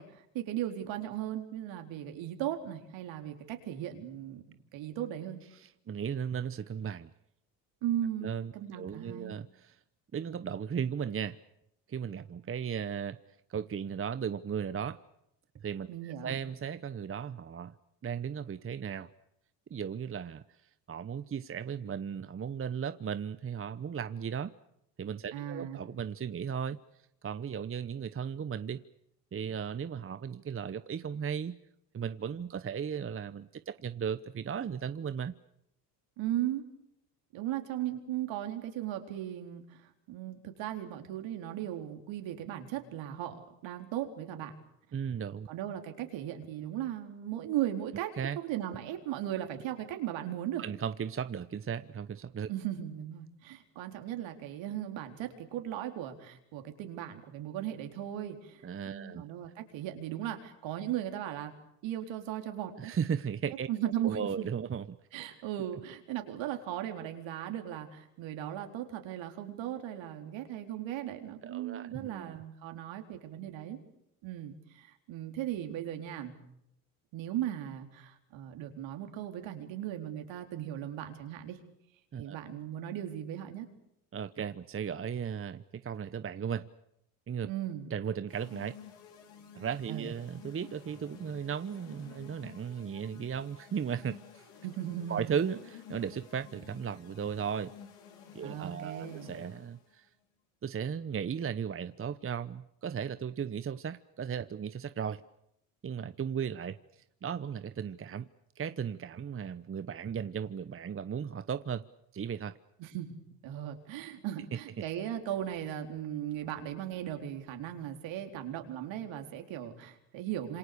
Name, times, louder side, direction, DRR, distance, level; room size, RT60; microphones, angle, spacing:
voice 1, 0.0-5.4 7.8-9.3 15.9-16.4 25.3-25.8 36.2-36.6 37.3-44.5 45.5-50.6 52.5-61.5 61.8-62.9 63.7-64.4 65.1-73.8 74.2-76.3 77.1-81.6 82.2-83.7 87.4-87.9 89.9-90.1 94.6-95.3 98.4-99.3 112.8-113.1 113.4-120.6, right 11 dB, 65° right, 5 dB, 4.3 m, -37 dB
voice 2, 5.5-7.1 8.2-9.8 10.1-11.4 11.9-13.2 13.5-15.0 15.5-17.7 18.0-19.1 19.7-20.4 20.9-24.5 25.0-26.8 27.2-28.8 29.3-31.6 31.9-35.3 44.9-45.5 48.2-48.4 50.6-52.5 58.6-59.2 62.8-63.7 64.0-65.0 71.4-72.4 82.1-82.4 84.1-86.7 87.3-87.5 87.9-88.8 89.5-94.5 95.1-97.7 98.3-100.1 100.6-105.2 105.8-106.8 107.2-108.3 108.6-111.9 112.1-112.6, right 7 dB, 25° right, 13 dB, 1.0 m, -36 dB
sound 1, 88.3-99.8, left 7 dB, 70° left, 5.5 m, -52 dB
27.5 x 26.5 x 6.9 m, 0.81 s
hypercardioid pair, 75°, 48 cm